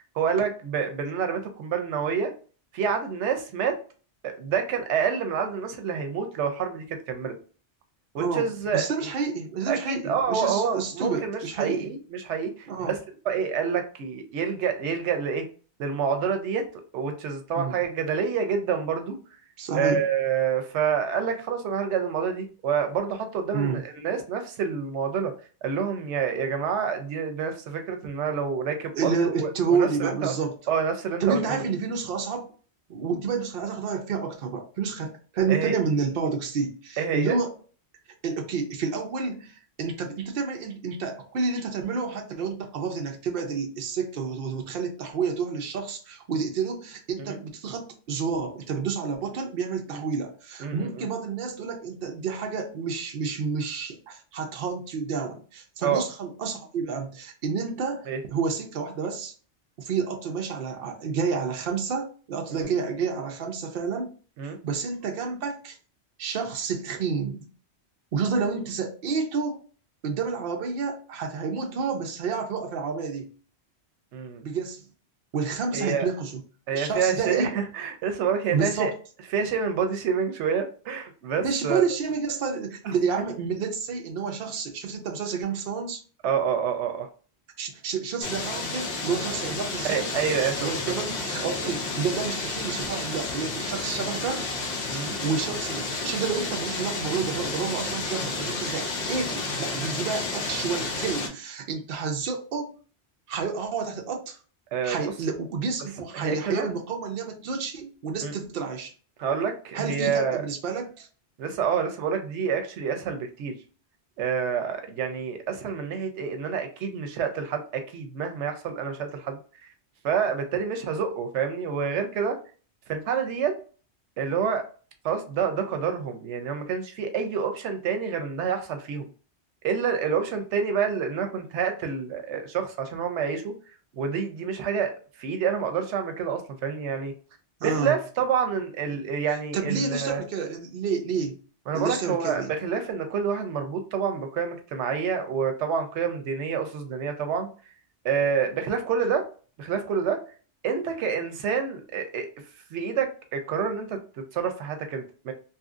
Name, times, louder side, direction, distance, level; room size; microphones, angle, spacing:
voice 1, 0.1-2.3 2.7-3.8 4.2-7.4 8.1-9.1 9.7-13.0 13.3-15.4 15.8-16.6 16.9-19.2 19.7-25.3 25.6-30.3 30.7-31.6 35.5-35.8 37.0-37.3 47.2-47.4 49.9-50.0 50.6-51.0 55.8-56.0 58.1-58.2 62.5-62.7 64.4-64.6 74.1-74.5 75.7-76.1 76.7-78.9 79.3-81.8 82.8-83.0 86.2-87.1 89.8-90.9 94.9-95.2 104.7-105.1 106.1-106.7 108.2-108.3 109.2-110.4 111.4-113.6 114.2-119.7 120.0-122.4 122.9-123.5 124.2-124.6 125.0-129.1 129.6-133.5 133.9-134.9 135.2-137.1 137.6-140.2 141.7-147.5 148.0-149.3 149.6-150.2 150.6-152.3 152.7-154.0 154.3-155.3, right 6 dB, 90° right, 0.9 m, -28 dB
voice 2, 8.2-11.9 12.7-12.9 17.6-17.7 19.6-20.0 23.5-23.8 29.0-30.6 31.2-32.5 32.9-37.5 38.2-59.3 59.8-64.2 64.6-65.8 66.2-67.5 68.1-69.6 70.0-73.3 74.4-74.9 75.3-76.4 76.7-77.5 78.5-78.9 81.4-86.0 87.6-90.1 90.6-94.4 95.2-102.8 103.3-104.4 104.8-108.9 109.7-111.1 137.6-138.0 139.5-141.4 141.7-142.5, right 5 dB, 60° right, 0.8 m, -29 dB
sound 1, 88.2-101.3, left 3 dB, 60° left, 0.9 m, -31 dB
2.8 x 2.6 x 2.4 m
omnidirectional pair, 1.1 m